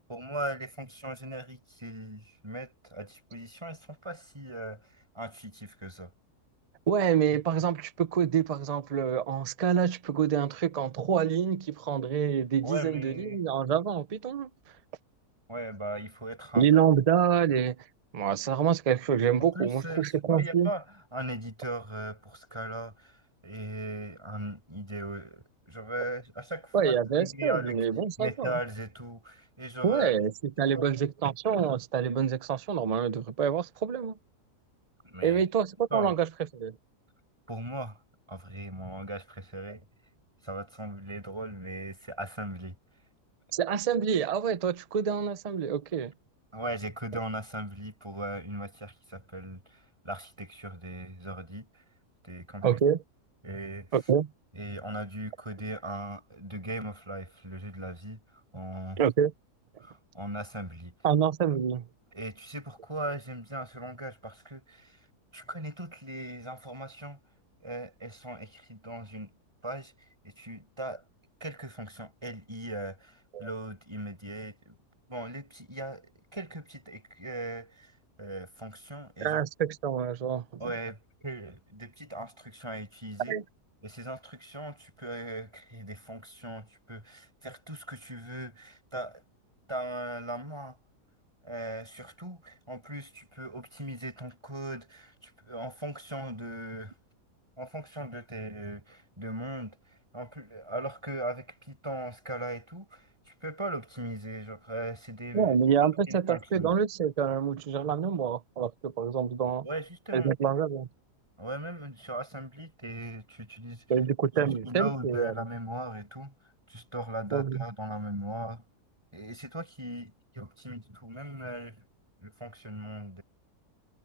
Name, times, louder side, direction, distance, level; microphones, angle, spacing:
voice 1, 0.1-4.8 5.2-6.1 12.6-13.5 15.5-16.7 19.4-20.8 21.1-23.2 23.4-27.8 28.2-30.1 30.7-30.9 35.0-35.4 35.9-36.2 37.5-38.0 38.3-39.8 40.4-42.8 46.5-51.7 52.2-52.8 53.4-53.9 54.6-58.2 58.5-59.0 59.8-60.9 62.1-65.0 65.3-67.2 67.6-69.3 69.6-69.9 70.2-71.0 71.4-74.8 75.1-77.9 78.2-79.4 80.6-83.4 83.8-89.2 89.7-90.8 91.4-96.9 97.6-99.8 100.1-103.1 103.4-106.7 109.5-110.3 111.4-113.8 114.4-116.3 116.7-118.6 119.1-121.8 122.2-123.2, right 1 dB, 15° right, 5.1 m, -38 dB
voice 2, 6.9-14.5 16.5-17.7 18.1-20.7 26.7-28.6 29.8-30.3 30.6-34.1 35.2-36.3 36.5-36.7 43.5-46.1 52.6-53.0 53.9-54.3 59.0-59.3 61.0-61.8 73.3-73.5 79.2-80.6 83.2-83.4 105.3-109.7 110.1-110.9 113.9-115.3 117.3-117.6, right 8 dB, 85° right, 0.3 m, -27 dB
omnidirectional pair, 1.7 m